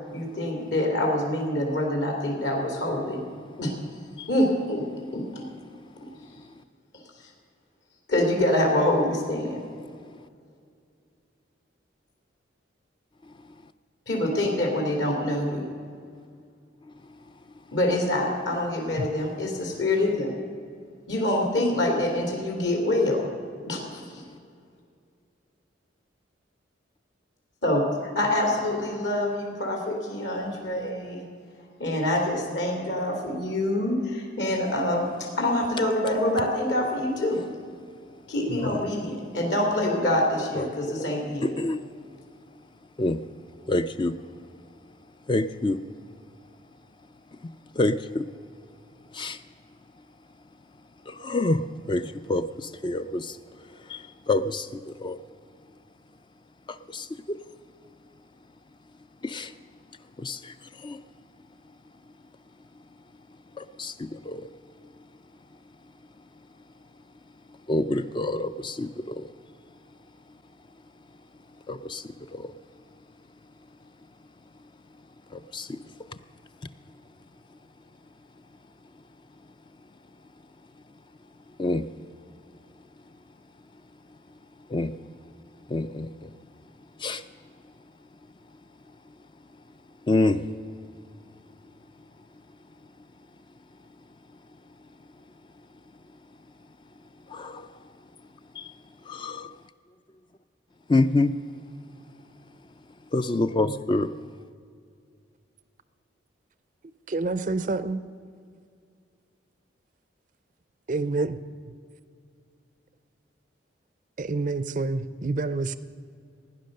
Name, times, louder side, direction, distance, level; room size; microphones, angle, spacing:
voice 1, 0.1-3.2 3.6-3.7 4.3-4.8 5.1-5.5 6.0-6.1 8.1-9.6 14.1-15.7 17.7-20.3 21.1-23.2 23.6-24.2 27.6-31.3 31.8-37.4 38.3-41.5, left 1 dB, 65° left, 2.7 m, -26 dB
voice 2, 5.7-6.3 9.9-10.3 13.3-13.5 16.8-17.2 19.0-19.1 38.5-38.8 40.6-41.8 43.0-43.2 43.7-44.2 45.3-45.8 47.3-48.3 49.1-49.4 51.1-55.2 56.7-57.4 59.2-59.5 60.2-61.0 63.5-64.5 67.5-69.3 71.7-72.6 75.3-76.2 76.6-76.7 81.6-81.9 84.7-85.0 85.7-86.3 87.0-87.3 90.0-90.5 97.3-97.9 98.5-98.8 99.0-99.6 100.9-101.4 103.1-104.1, left 2 dB, 25° left, 0.3 m, -28 dB
voice 3, 107.1-108.0 110.9-111.4 114.2-115.8, right 3 dB, 40° right, 0.4 m, -27 dB
17.0 x 9.9 x 6.5 m
head